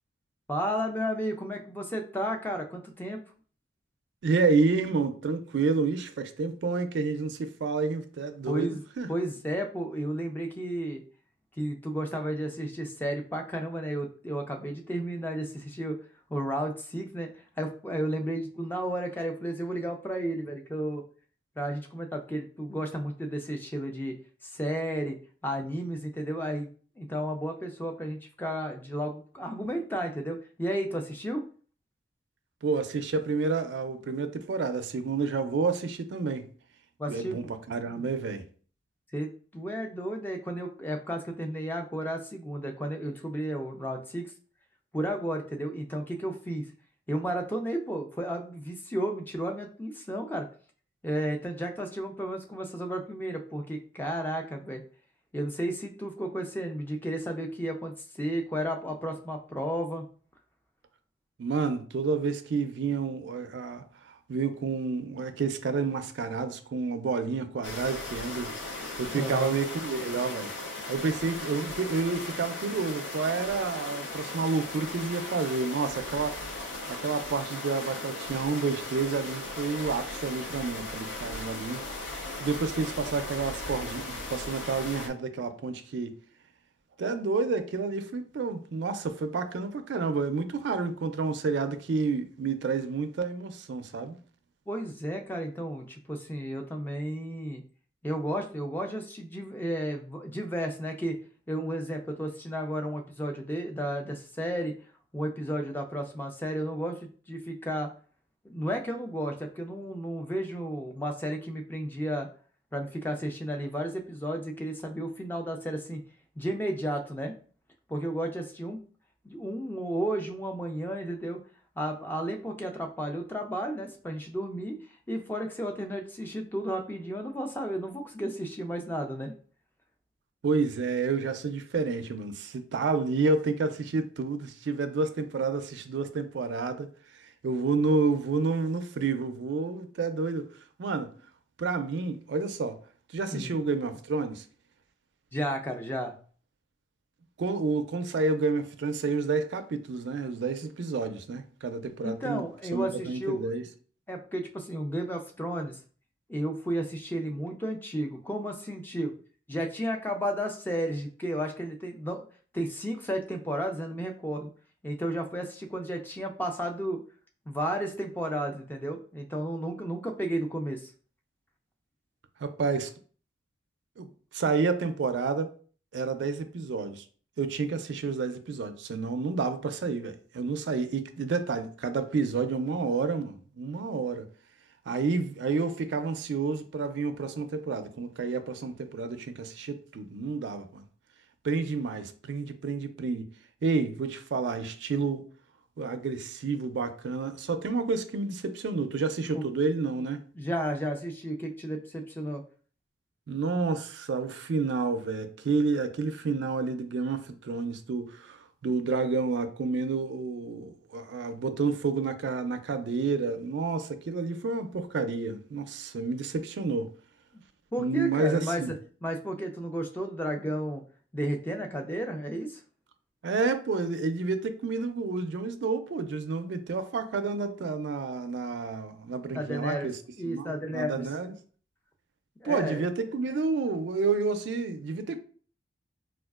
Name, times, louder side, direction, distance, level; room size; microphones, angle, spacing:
voice 1, 0.5-3.2 8.5-8.8 9.1-11.0 11.6-16.0 16.3-17.3 17.6-21.0 21.6-24.1 24.4-25.2 25.4-26.7 27.0-31.4 37.0-37.5 37.9-38.0 39.1-44.3 44.9-46.6 47.1-50.5 51.0-54.8 55.3-60.0 69.1-69.5 94.7-97.6 98.0-101.2 101.5-104.7 105.1-107.9 108.4-112.3 112.7-116.0 116.4-117.3 117.9-118.8 119.2-121.4 121.8-124.8 125.1-129.3 143.3-143.5 145.3-146.1 152.0-153.5 154.1-155.8 156.3-159.1 159.5-162.2 162.5-164.5 164.8-167.0 167.5-170.9 199.3-199.4 200.4-202.4 217.7-218.8 219.0-220.8 221.1-222.6 229.3-229.9 230.2-231.1 232.4-232.9, right 1 dB, 10° left, 0.4 m, -33 dB
voice 2, 4.2-9.1 32.6-36.5 37.1-38.4 61.4-68.5 68.8-70.5 70.9-76.4 76.9-81.8 82.4-86.1 87.0-94.2 130.4-136.9 137.2-140.5 140.8-141.1 141.6-142.8 143.1-144.4 147.4-152.4 152.7-153.7 172.4-172.9 174.0-175.5 175.9-177.0 177.4-184.2 184.9-190.8 191.4-193.3 193.6-195.3 195.8-200.2 203.3-216.9 217.8-218.7 223.2-229.9 230.2-231.3 232.4-235.2, right 4 dB, 75° right, 0.4 m, -30 dB
sound 1, 67.6-85.1, left 2 dB, 85° left, 0.7 m, -37 dB
4.3 x 2.3 x 2.3 m
head